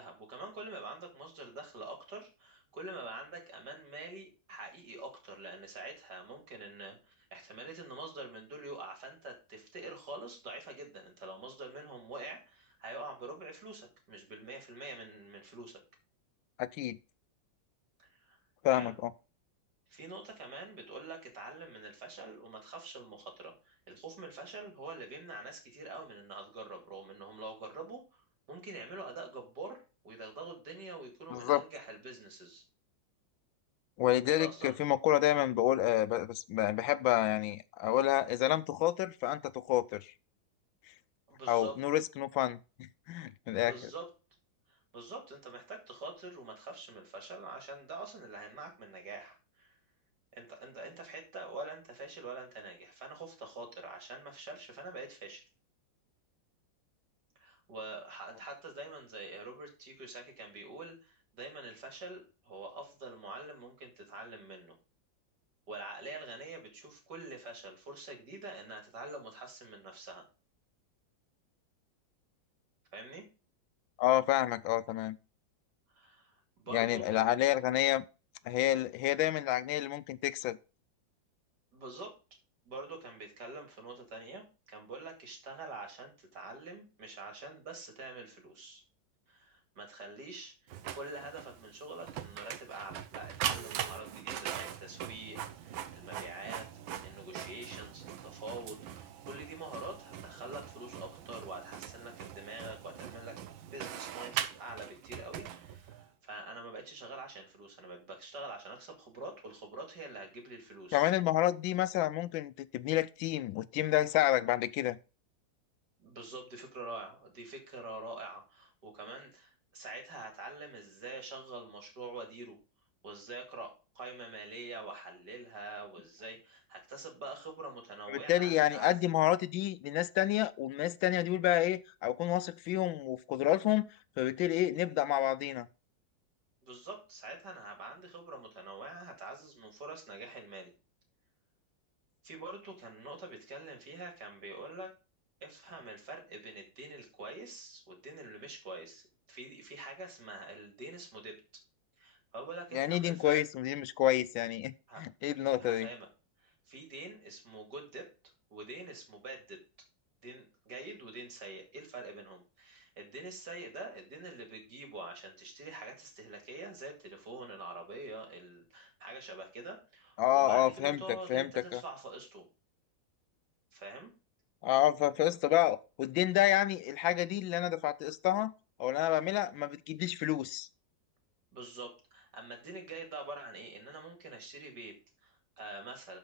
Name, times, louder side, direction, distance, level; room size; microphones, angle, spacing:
voice 1, 0.0-15.8 18.0-18.4 18.7-18.9 19.9-32.6 34.2-34.8 41.3-41.8 43.6-44.1 44.7-49.8 50.3-55.4 57.4-64.7 65.7-70.2 72.9-73.2 75.9-77.4 81.7-82.1 82.7-88.8 89.3-96.7 97.0-103.4 103.7-111.1 116.0-122.6 123.0-128.9 136.6-140.7 142.2-144.9 145.4-151.4 152.0-153.4 154.9-156.1 156.4-158.1 158.5-159.6 160.2-172.4 173.7-174.1 181.5-186.2, right 2 dB, 60° right, 2.8 m, -46 dB
voice 2, 16.6-17.0 18.6-19.1 31.3-31.6 34.0-40.0 41.5-43.7 74.0-75.2 76.7-78.0 78.5-80.6 110.9-115.0 128.1-133.9 134.2-135.7 152.7-155.9 170.2-171.0 171.3-171.8 174.6-178.5 178.8-180.7, left 14 dB, 85° left, 1.3 m, -29 dB
Printer, 90.7-106.1, right 10 dB, 85° right, 1.6 m, -42 dB
12.5 x 4.9 x 3.8 m
omnidirectional pair, 2.1 m